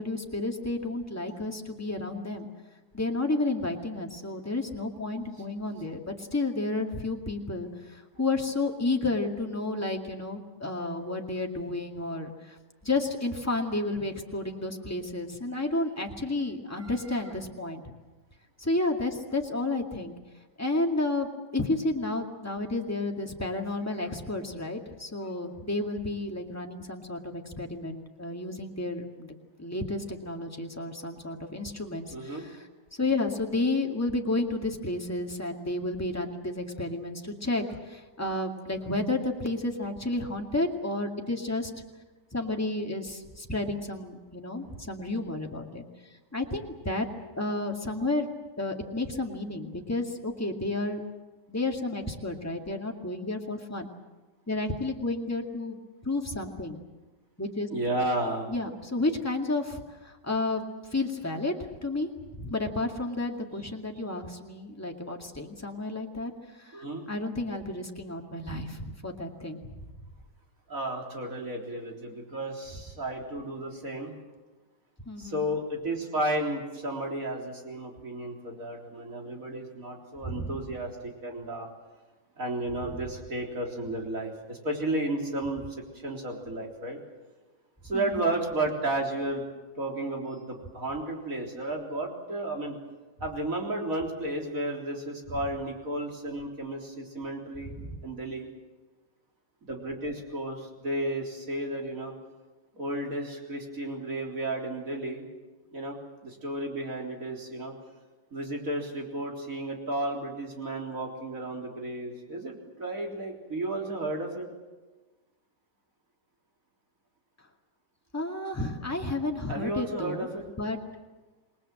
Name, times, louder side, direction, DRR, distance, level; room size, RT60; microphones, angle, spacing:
voice 1, 0.0-2.5 2.9-12.6 12.8-17.8 18.6-20.1 20.6-32.7 33.0-41.7 42.3-45.8 46.3-47.1 47.4-51.0 51.5-53.9 54.5-55.8 56.0-56.8 57.4-57.7 58.5-60.6 60.9-61.5 61.8-66.3 66.6-69.8 75.1-75.4 80.2-80.6 87.9-88.3 97.7-98.0 118.1-120.8, left 2 dB, 10° left, 2 dB, 2.1 m, -31 dB
voice 2, 32.1-32.5 57.7-58.5 66.7-67.1 70.7-74.1 75.2-81.7 82.4-87.0 87.8-89.5 89.8-92.8 93.2-97.7 98.0-98.5 99.6-102.1 102.7-105.2 105.7-106.0 106.2-107.7 108.3-114.5 119.5-120.5, right 1 dB, 50° right, 1 dB, 4.1 m, -33 dB
27.0 x 20.5 x 7.7 m, 1.2 s
omnidirectional pair, 1.8 m